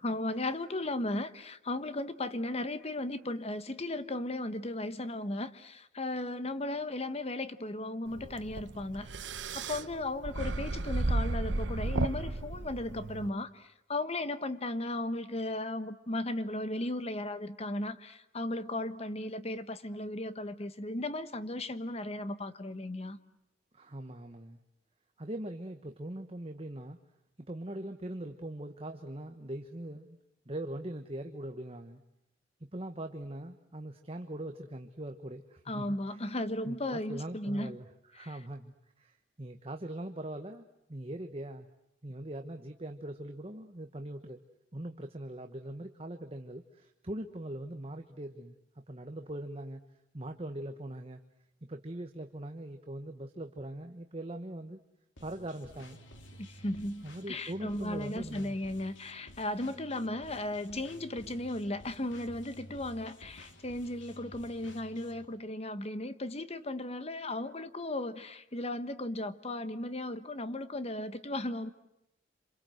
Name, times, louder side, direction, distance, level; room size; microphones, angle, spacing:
voice 1, 0.0-9.2 9.5-23.2 35.7-37.8 38.2-38.4 56.4-71.7, left 1 dB, 35° left, 1.2 m, -36 dB
sound 1, 8.1-13.3, right 2 dB, 80° right, 1.1 m, -34 dB
voice 2, 23.7-24.6 25.2-27.0 27.4-30.2 30.5-32.0 32.7-36.0 36.7-41.7 42.0-44.4 44.7-48.6 48.9-49.8 50.1-51.2 51.7-54.8 55.2-56.0 57.0-58.6, right 1 dB, 30° right, 1.2 m, -41 dB
sound 2, 55.2-65.3, left 1 dB, 85° left, 2.8 m, -53 dB
27.5 x 27.0 x 7.9 m
head